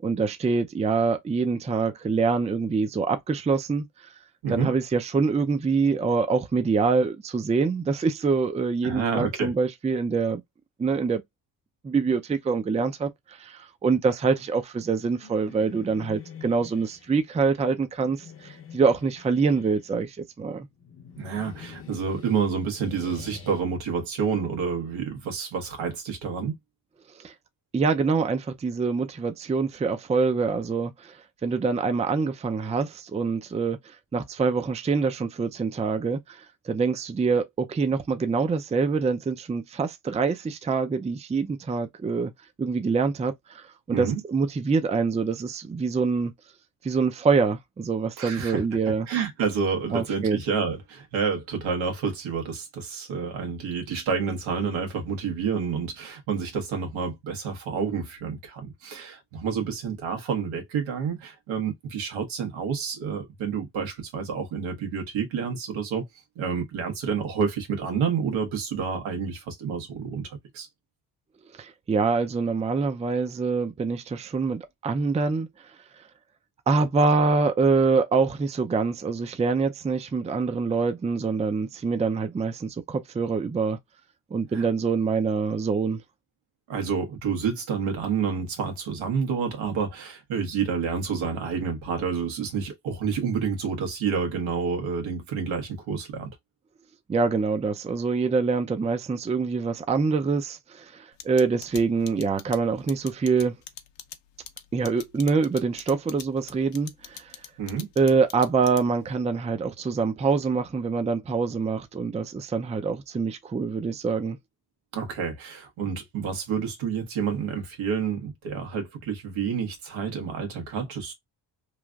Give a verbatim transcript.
und da steht, ja, jeden Tag Lernen irgendwie so abgeschlossen, dann Mhm. habe ich's ja schon irgendwie, äh, auch medial zu sehen, dass ich so, äh, jeden Ah, Tag zum okay. Beispiel in der ne, in der Bibliothek war und gelernt habe. Und das halte ich auch für sehr sinnvoll, weil du dann halt genau so 'ne Streak halt halten kannst, die du auch nicht verlieren willst, sage ich jetzt mal. Na ja, also immer so 'n bisschen diese sichtbare Motivation oder wie was was reizt dich daran? Ja, genau, einfach diese Motivation für Erfolge. Also, wenn du dann einmal angefangen hast und, äh, nach zwei Wochen stehen da schon vierzehn Tage, dann denkst du dir: „Okay, noch mal genau dasselbe, dann sind's schon fast dreißig Tage, die ich jeden Tag, äh, irgendwie gelernt habe.“ Und das Mhm. motiviert einen so. Das ist wie so 'n wie so 'n Feuer, so was dann so in dir Also, aufgeht. letztendlich ja, ja, total nachvollziehbar, dass dass, äh, einen die die steigenden Zahlen dann einfach motivieren und man sich das dann noch mal besser vor Augen führen kann. Noch mal so 'n bisschen davon weggegangen, ähm, wie schaut's denn aus, äh, wenn du beispielsweise auch in der Bibliothek lernst oder so? Ähm, lernst du denn auch häufig mit anderen oder bist du da eigentlich fast immer solo unterwegs? Ja, also normalerweise bin ich da schon mit anderen aber, äh, auch nicht so ganz. Also, ich lerne jetzt nicht mit anderen Leuten, sondern ziehe mir dann halt meistens so Kopfhörer über und bin dann so in meiner Zone. Also, du sitzt dann mit anderen zwar zusammen dort, aber, äh, jeder lernt so seinen eigenen Part. Also, es ist nicht auch nicht unbedingt so, dass jeder genau, äh, den für den gleichen Kurs lernt. Ja, genau das. Also, jeder lernt dann meistens irgendwie was anderes. Äh, deswegen, ja, kann man auch nicht so viel, ja, ü ne, über den Stoff oder so was reden. Mhm. Äh, aber man kann dann halt auch zusammen Pause machen, wenn man dann Pause macht und das ist dann halt auch ziemlich cool, würde ich sagen. Okay. Und was würdest du jetzt jemandem empfehlen, der halt wirklich wenig Zeit im Alltag hat? Das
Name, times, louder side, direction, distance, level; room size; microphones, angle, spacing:
voice 1, 0.0-3.9 4.5-10.4 10.8-11.2 11.8-20.7 27.2-27.3 27.7-31.2 31.4-33.8 34.1-42.3 42.6-46.3 46.8-49.1 49.9-50.4 71.5-75.5 76.7-83.8 84.3-86.0 97.1-103.5 104.7-107.3 108.0-114.4, right 4 dB, 15° right, 0.4 m, -25 dB
voice 2, 8.8-9.5 21.2-26.6 43.9-44.2 48.2-48.6 49.1-66.0 66.3-70.7 84.5-84.7 86.7-96.3 107.6-107.9 114.9-121.1, right 6 dB, 85° right, 1.3 m, -29 dB
sound 1, 14.8-17.1 18.0-20.0 20.7-23.6, left 5 dB, 30° left, 0.8 m, -46 dB
sound 2, 101.2-109.1, left 10 dB, 65° left, 0.7 m, -41 dB
3.2 x 2.5 x 2.3 m
cardioid pair, 100°, 45 cm